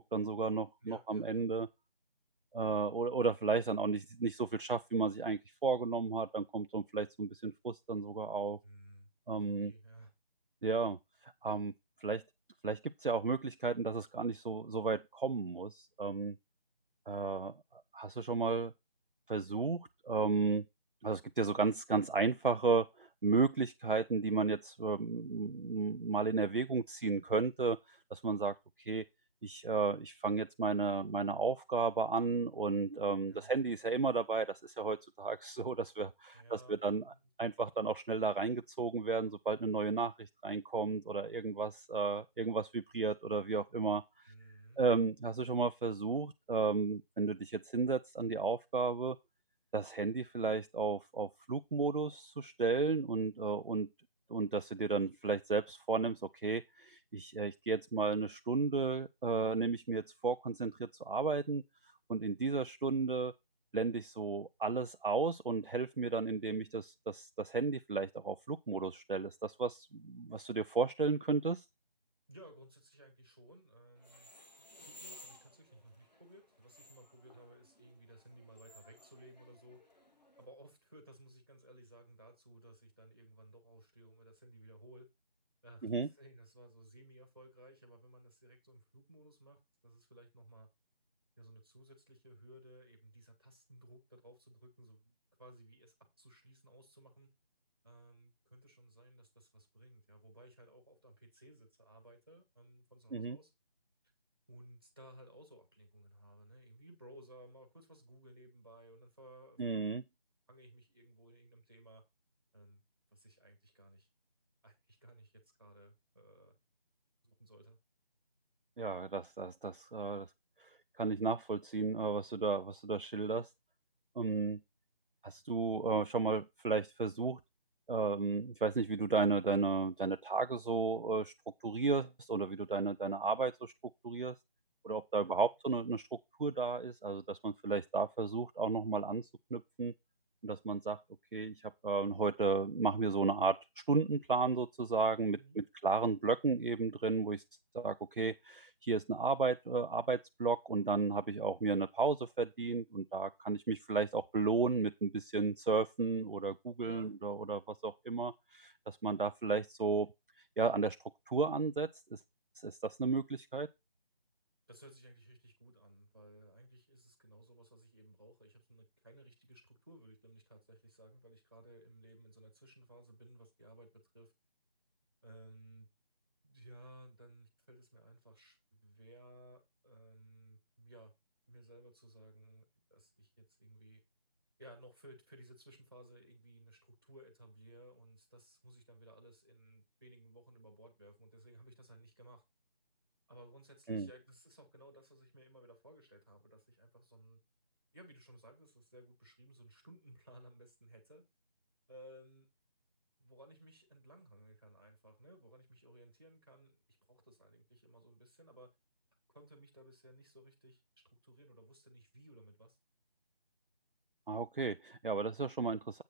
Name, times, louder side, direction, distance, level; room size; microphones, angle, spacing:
voice 1, 0.1-1.7 2.5-8.6 9.3-9.7 10.6-11.7 12.0-12.2 12.6-16.4 17.1-17.5 17.9-18.7 19.3-20.6 21.0-29.0 29.4-37.0 37.4-44.3 44.8-49.2 49.7-53.9 54.3-61.6 62.1-63.3 63.7-71.6 85.8-86.1 103.1-103.4 109.6-110.0 118.8-120.3 121.0-123.5 124.2-124.6 125.2-127.4 127.9-131.3 131.6-133.7 134.0-134.3 134.8-136.1 136.4-139.9 140.4-141.0 141.3-143.6 143.9-147.4 147.7-160.1 160.6-161.0 161.3-162.2 162.6-163.7 193.9-194.1 214.3-216.0, right 4 dB, 60° right, 0.5 m, -33 dB
voice 2, 0.8-1.4 8.6-9.1 9.4-10.1 33.2-33.6 36.3-36.8 37.1-37.3 44.3-44.8 72.3-74.3 74.6-79.8 80.4-85.1 85.6-90.7 91.4-97.3 97.8-103.5 104.5-109.8 110.5-112.0 112.5-112.8 113.1-114.1 114.6-116.6 117.2-117.8 135.2-135.5 145.3-145.6 156.8-157.2 164.7-174.3 175.2-175.9 176.4-181.1 181.5-184.0 184.6-192.4 193.3-197.4 197.9-201.3 201.9-202.5 203.2-206.8 207.1-208.7 209.3-212.8, right 1 dB, 25° right, 1.8 m, -58 dB
sound 1, 74.0-80.5, left 1 dB, 45° left, 1.6 m, -58 dB
8.2 x 6.3 x 4.1 m
figure-of-eight pair, 180°, 30 cm